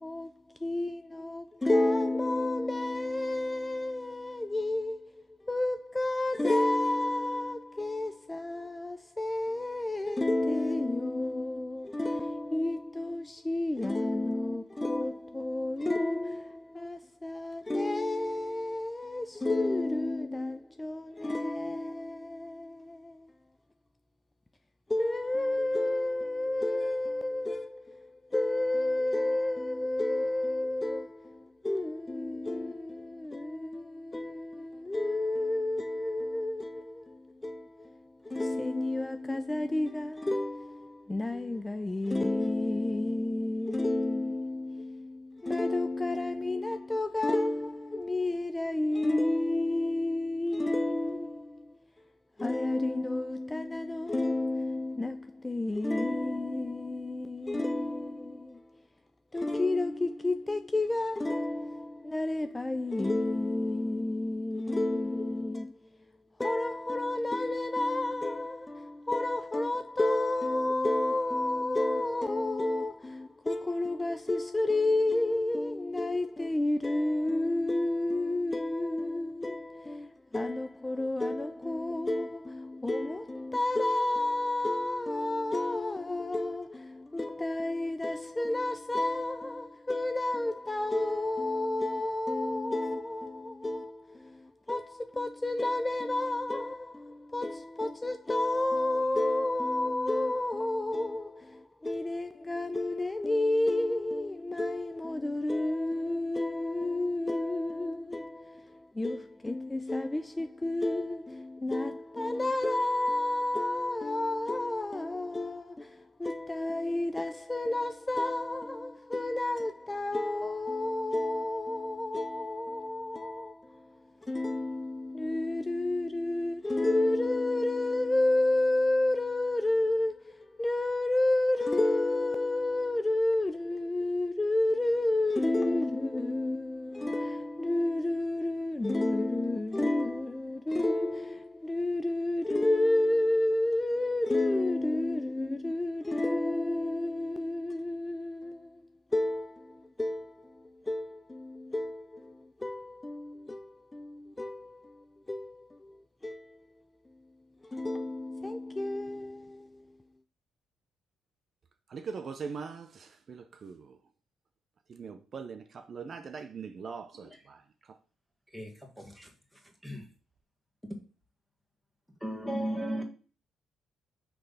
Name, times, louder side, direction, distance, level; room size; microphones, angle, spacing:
voice 1, 0.0-23.3 24.9-51.8 52.4-58.8 59.3-65.8 66.4-148.8 149.1-156.6 157.6-159.9, left 2 dB, 15° left, 0.4 m, -31 dB
voice 2, 161.9-164.0 164.9-167.6, right 5 dB, 50° right, 0.6 m, -41 dB
voice 3, 169.0-169.3 169.8-170.0 172.2-173.0, equal, ahead, 1.7 m, -34 dB
6.2 x 3.4 x 5.4 m
cardioid pair, 90°, 0 cm